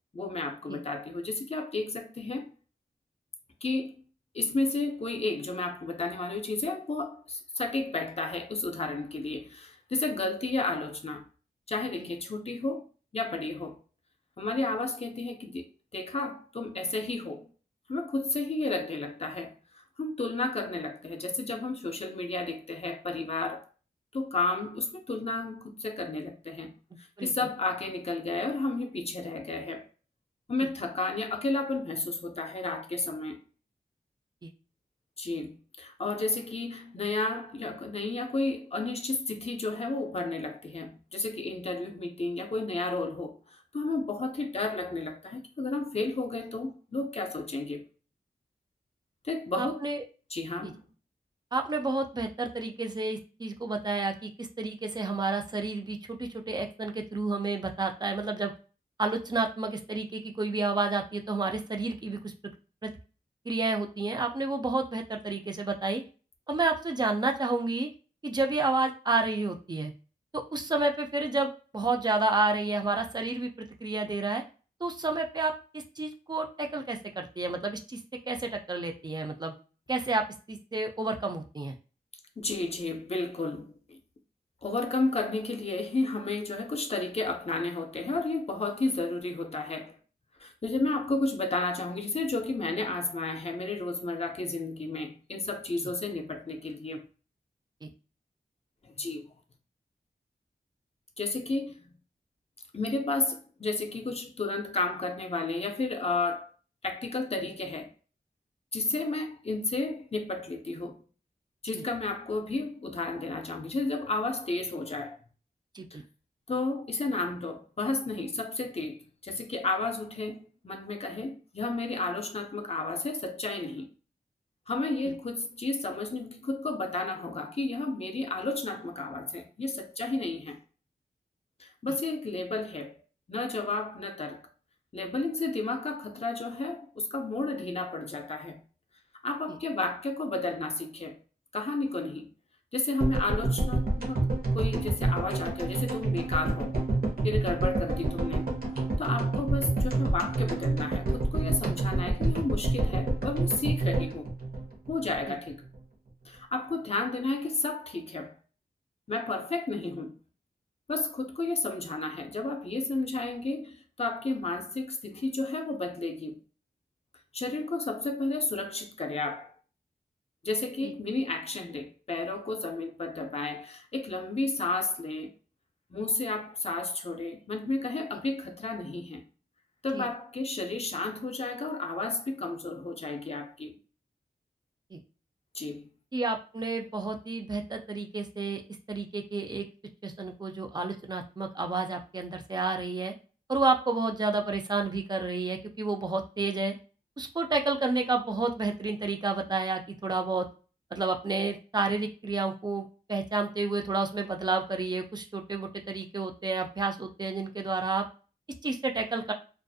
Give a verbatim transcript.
वो मैं आपको जी। बताती हूँ। जैसे कि आप देख सकते हैं कि इसमें से कोई एक जो मैं आपको बताने वाली हूँ चीज़ है, वो सटीक बैठता है उस उदाहरण के लिए। जैसे गलती या आलोचना, चाहे देखिए छोटी हो या बड़ी हो, हमारी आवाज़ कहती है कि दे देखा तुम ऐसे ही हो। हमें खुद से ही ये लगने लगता है। हम तुलना करने लगते हैं। जैसे जब हम सोशल मीडिया देखते हैं, परिवार, तो काम उसमें तुलना हम खुद से करने लगते हैं कि बिल्कुल। सब आगे निकल गए और हम ही पीछे रह गए हैं। हमें जी, थकान या अकेलापन महसूस होता है रात के समय। जी, जी। और जैसे कि नया या नई या कोई अनिश्चित स्थिति जो है वो उभरने लगती है। जैसे कि इंटरव्यू, मीटिंग या कोई नया रोल हो, तो हमें बहुत ही डर लगने लगता है कि अगर हम फेल हो गए तो लोग क्या सोचेंगे? तो एक बहुत। आपने जी हाँ। जी, आपने बहुत बेहतर तरीके से इस चीज़ को बताया कि किस तरीके से हमारा शरीर भी छोटे-छोटे एक्शन के थ्रू हमें बताता है। मतलब जब आलोचनात्मक इस तरीके की कोई भी आवाज़ आती है, तो हमारे शरीर की भी कुछ प्रक प्रतिक्रियाएँ होती हैं। आपने वो बहुत बेहतर तरीके से बताई। अब मैं आपसे जानना चाहूँगी कि जब ये आवाज़ आ रही होती है, तो उस समय पे फिर जब बहुत ज़्यादा आ रही है, हमारा शरीर भी प्रतिक्रिया दे रहा है, तो उस समय पे आप इस चीज़ को टैकल कैसे करती हैं? मतलब इस चीज़ से कैसे टक्कर लेती हैं? मतलब कैसे आप इस चीज़ से ओवरकम होती हैं? जी, जी, बिल्कुल। ओवरकम करने के लिए ही हमें जो है कुछ तरीके अपनाने होते हैं और ये बहुत ही ज़रूरी होता है। जैसे मैं आपको कुछ बताना चाहूँगी जैसे जो कि मैंने आज़माया है मेरे रोज़मर्रा की ज़िंदगी में इन सब चीज़ों जी, से निपटने के लिए। जी, जी। जैसे कि मेरे पास जैसे कि कुछ तुरंत काम करने वाले या फिर अ, टैक्टिकल तरीके हैं, जिससे मैं इनसे निपट लेती हूँ, जी, जिसका मैं आपको भी उदाहरण देना चाहूँगी। जैसे जब आवाज़ तेज़ हो जाए, जी, बिल्कुल। तो इसे नाम दो, बहस नहीं, सबसे तेज़। जैसे कि आवाज़ उठे, मन में कहे, "यह मेरी आलोचनात्मक आवाज़ है, सच्चाई नहीं।" हमें ये जी, खुद चीज़ समझनी होगी, खुद को बताना होगा कि यह मेरी आलोचनात्मक आवाज़ है, ये सच्चाई नहीं है। बस जी, ये एक लेबल है, न जवाब, न तर्क। लेबलिंग से दिमाग का खतरा जो है, उसका मोड़ ढीला पड़ जाता है। आप जी, आपके वाक्य को बदलना सीखें, कहानी को नहीं। जैसे हमें आलोचनात्मक कोई जैसे आवाज़ आती है, जैसे तुम बेकार हो, फिर गड़बड़ कर दी तुमने, तो आपको बस जो है वाक्य बदलना है, खुद को ये समझाना है कि ये मुश्किल है और मैं सीख रही हूँ, हो जाएगा जी, ठीक। आपको ध्यान देना है कि सब ठीक है, मैं परफेक्ट नहीं हूँ। बस खुद को ये समझाना है। जब आप ये समझाएँगे, तो आपकी मानसिक स्थिति जो है वो बदलेगी। शरीर को सबसे पहले सुरक्षित करें आप। जैसे कि एक जी, मिनी एक्शन लें, पैरों को ज़मीन पर दबाएँ, एक लंबी साँस लें, मुँह से आप साँस छोड़ें, मन में कहें अभी खतरा नहीं है। तब जी, आपके शरीर शांत हो जाएगा और आवाज़ भी कमज़ोर हो जाएगी आपकी। जी। जी। जी, आपने बहुत ही बेहतर तरीके से इस तरीके के एक सिचुएशन को, जो आलोचनात्मक आवाज़ आपके अंदर से आ रही है और वो आपको बहुत ज़्यादा परेशान भी कर रही है क्योंकि वो बहुत तेज़ है, उसको टैकल करने का बहुत बेहतरीन तरीका बताया कि थोड़ा बहुत मतलब अपने शारीरिक क्रियाओं को पहचानते हुए थोड़ा उसमें बदलाव करिए। कुछ छोटे-मोटे तरीके होते हैं, अभ्यास होते हैं जिनके द्वारा आप इस चीज़ से टैकल कर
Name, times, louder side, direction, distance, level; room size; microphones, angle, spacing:
voice 1, 0.1-2.5 3.6-3.9 4.3-11.3 11.7-12.9 13.1-13.8 14.4-17.5 17.9-23.7 24.1-29.8 30.5-33.4 35.2-47.8 49.2-49.8 50.3-50.9 82.4-84.0 84.6-90.0 90.4-97.0 98.8-99.3 101.2-101.9 102.7-106.5 106.8-107.9 108.7-111.0 111.6-115.2 115.9-116.0 116.5-123.9 124.7-130.6 131.6-133.0 133.3-134.5 134.9-138.6 139.2-141.2 141.5-142.3 142.7-144.3 144.5-146.8 147.2-148.5 149.0-154.3 154.9-155.6 156.3-158.4 159.1-160.2 160.9-166.4 167.3-169.5 170.4-175.3 175.9-179.2 179.8-183.8 185.5-185.9, left 3 dB, 40° left, 0.5 m, -32 dB
voice 2, 49.6-50.0 50.6-50.7 51.5-58.5 59.0-62.3 62.8-62.9 63.5-66.0 66.5-67.9 68.2-69.9 70.3-74.4 74.8-78.0 78.3-79.5 79.9-81.7 97.8-97.9 111.7-111.8 115.7-116.0 125.1-125.2 139.5-139.6 155.3-155.4 170.8-170.9 179.9-180.1 184.9-185.0 186.1-188.6 188.9-189.6 190.0-193.1 193.5-196.7 197.2-200.5 200.9-208.0 208.6-209.3, right 3 dB, 25° right, 0.4 m, -30 dB
sound 1, 143.0-155.2 155.5-155.6 155.7-155.8, right 2 dB, 65° right, 0.7 m, -28 dB
2.3 x 2.0 x 2.6 m
wide cardioid pair, 75°, 16 cm